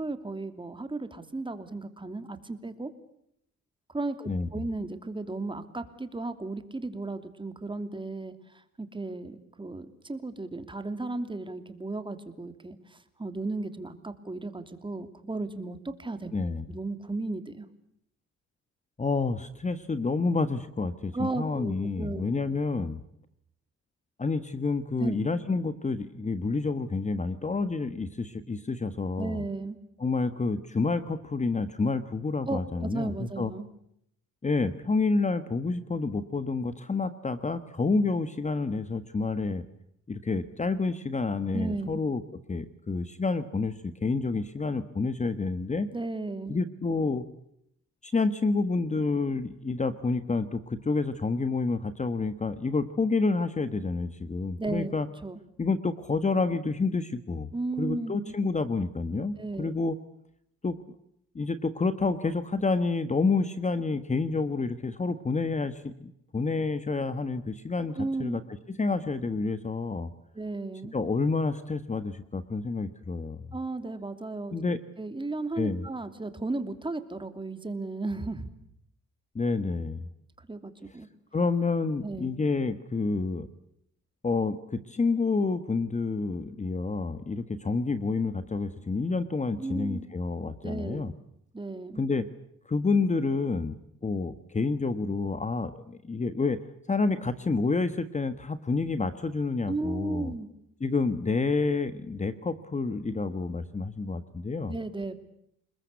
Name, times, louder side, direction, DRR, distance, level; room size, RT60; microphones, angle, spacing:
voice 1, 0.0-2.9 3.9-16.3 16.7-17.7 21.1-22.2 25.0-25.2 29.2-29.8 32.5-33.7 41.5-42.0 45.9-46.6 54.6-54.9 55.2-55.4 57.5-58.3 59.4-59.7 67.9-68.4 70.3-71.0 73.5-74.5 75.0-78.5 80.4-81.1 82.0-82.3 89.6-90.1 90.6-91.1 91.5-92.0 99.7-100.5 104.7-105.1, right 2 dB, 15° right, 9 dB, 2.9 m, -35 dB
voice 2, 4.3-4.6 16.3-16.6 19.0-23.0 24.2-29.4 30.0-33.5 34.4-39.6 40.1-42.2 42.5-45.9 46.5-47.3 48.0-55.1 55.6-57.5 57.8-60.0 60.6-60.8 61.3-68.4 68.7-70.1 70.9-73.4 74.5-74.8 75.6-75.9 79.3-80.1 81.3-83.5 84.2-91.1 92.0-92.3 92.7-93.7 94.0-96.6 96.9-100.3 100.8-104.7, left 3 dB, 25° left, 12 dB, 1.4 m, -29 dB
29.0 x 21.0 x 8.4 m, 0.73 s
cardioid pair, 90°, 30 cm